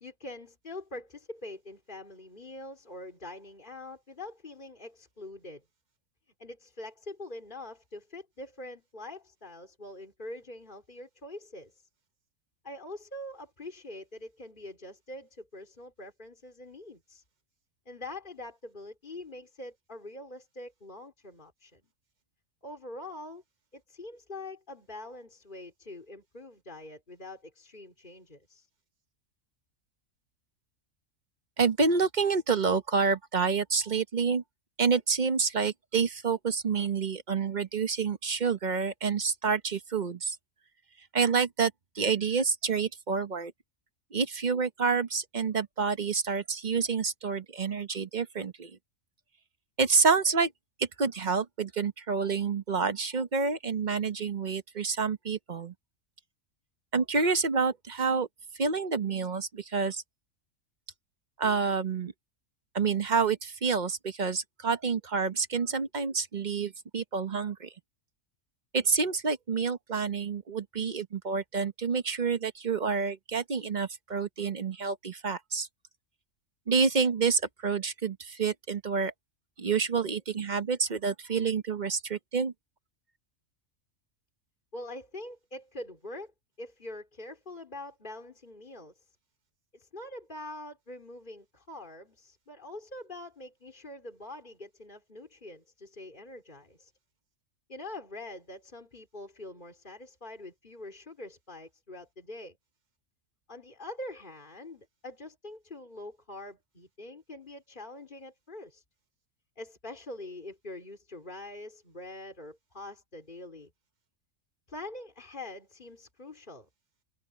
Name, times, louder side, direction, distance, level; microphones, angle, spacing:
voice 1, 0.0-5.6 6.4-11.7 12.6-17.2 17.9-21.8 22.6-23.4 23.7-28.7 84.7-86.3 86.6-88.9 89.7-96.9 97.7-102.6 103.5-108.8 109.6-113.7 114.7-116.7, left 1 dB, 35° left, 4.0 m, -44 dB
voice 2, 31.6-34.4 34.8-40.4 41.1-43.5 44.1-48.7 49.8-50.5 50.8-55.7 56.9-58.3 58.5-60.0 61.4-62.1 62.7-67.7 68.7-75.7 76.7-79.1 79.6-82.5, right 5 dB, 40° right, 1.0 m, -28 dB
omnidirectional pair, 1.4 m